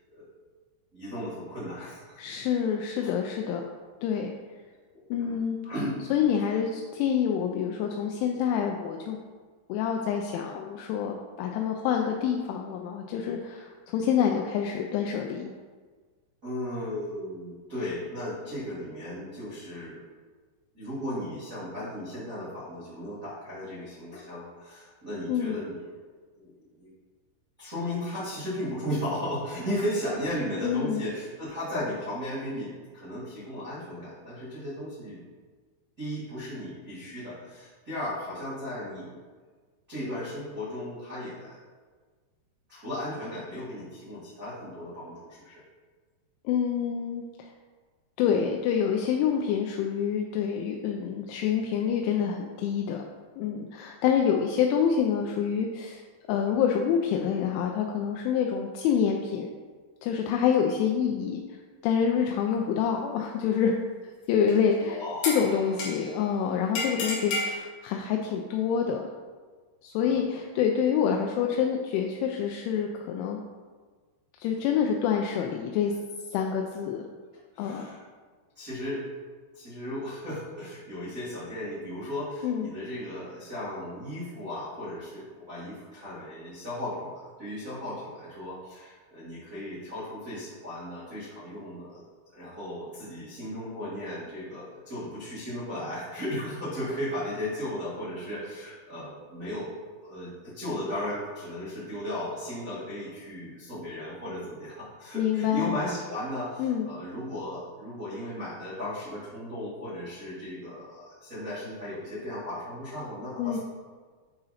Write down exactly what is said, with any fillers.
移动的很困难。是是的是的，对。嗯，所以你还是建议我，比如说从现在我就不要再想说把它们换个地方了吗？就是从现在就开始断舍离。嗯，对，那这个里面就是如果你像把你现在的房子全部都打开了这个行李箱，那你觉得嗯。你你你说明它其实并不重要，你很想念里面的东西，嗯。那它在你旁边给你可能提供了安全感，但是这些东西，第一不是你必须的，第二好像在你这段生活中，它也除了安全感没有给你提供其他更多的帮助，是不是？嗯，对对，有一些用品属于对，嗯，使用频率真的很低的。嗯，但是有一些东西呢，属于呃，如果是物品类的哈，它可能是那种纪念品，就是它还有一些意义，但是日常用不到，就是就有一类这种东西，呃，然后这个东西还还挺多的。所以对，对于我来说，真的确确实是可能就真的是断舍离这三个字，呃。其实其实有一些小建议，比如说你嗯。的这个像衣服啊，或者是我把衣服看为消耗品吧，对于消耗品来说，呃，你可以挑出最喜欢的、最常用的，然后自己心中默念这个旧的不去，新的不来，然后就可以把那些旧的或者是，呃，没有呃，旧的当然只能是丢掉了，新的可以去送给人或者怎么样。明白。你又蛮喜欢的，嗯。呃，如果如果因为买的当时的冲动，或者是这个现在身材有一些变化穿不上了，那把它送嗯。了。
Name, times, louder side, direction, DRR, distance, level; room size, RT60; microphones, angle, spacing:
voice 1, 0.9-2.2 3.0-3.1 5.2-5.4 5.6-6.0 16.4-20.0 20.7-25.9 26.4-26.5 26.8-26.9 27.6-35.2 36.0-39.2 39.9-41.6 42.7-45.6 64.9-65.5 70.0-70.2 77.5-78.0 78.5-79.1 79.5-92.1 92.3-99.7 100.0-113.6, left 1 dB, 80° right, -13 dB, 0.7 m, -35 dB
voice 2, 2.2-3.7 4.0-4.3 5.1-5.6 6.1-9.2 9.7-15.5 25.3-25.6 30.6-31.0 46.5-47.2 48.2-53.0 53.4-56.0 56.3-59.5 60.0-61.4 61.8-63.8 64.3-69.0 69.8-73.4 74.4-75.9 76.3-77.1 77.6-77.9 82.4-82.7 105.2-105.8 106.6-106.9 113.4-113.6, left 7 dB, 85° left, 1 dB, 2.9 m, -27 dB
sound 1, 64.5-64.8 65.2-66.2 66.8-67.6, left 3 dB, 65° left, 2.5 m, -32 dB
8.8 x 3.9 x 4.1 m, 1.5 s
omnidirectional pair, 5.4 m